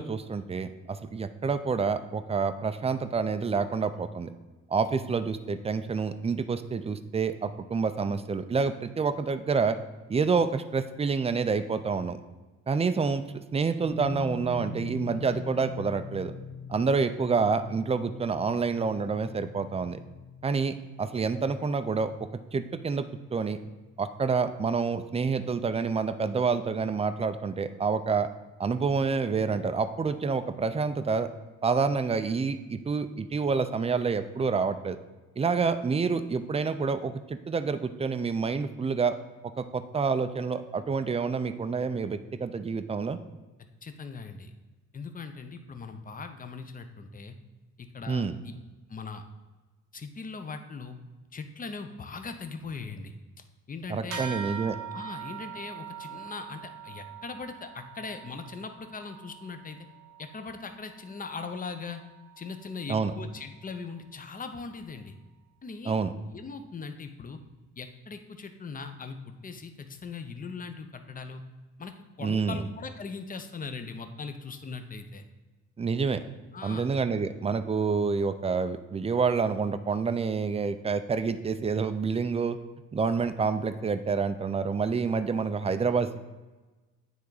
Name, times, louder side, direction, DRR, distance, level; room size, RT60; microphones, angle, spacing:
voice 1, 0.0-4.3 4.7-9.8 10.1-12.2 12.7-16.3 16.7-20.0 20.4-22.1 22.5-23.6 24.0-28.3 28.6-31.3 31.6-35.0 35.4-39.1 39.6-43.2 48.1-48.3 53.9-54.8 62.9-63.1 65.9-66.1 72.2-72.7 75.8-76.2 76.6-82.6 82.9-86.2, right 5 dB, 20° right, 11 dB, 0.5 m, -28 dB
sound 1, 13.9-26.8, left 3 dB, 5° right, 1.2 m, -43 dB
voice 2, 43.8-44.5 44.9-47.3 47.8-48.3 48.9-49.2 49.9-51.0 51.3-53.1 53.7-54.2 54.9-59.8 60.2-62.0 62.4-65.2 65.6-66.0 66.3-67.4 67.8-71.4 71.8-75.2 76.5-76.9, left 4 dB, 30° left, 7 dB, 0.8 m, -40 dB
sound 2, 54.1-63.9, right 8 dB, 90° right, 0.8 m, -44 dB
9.4 x 3.5 x 4.0 m, 1.2 s
cardioid pair, 90°, 30 cm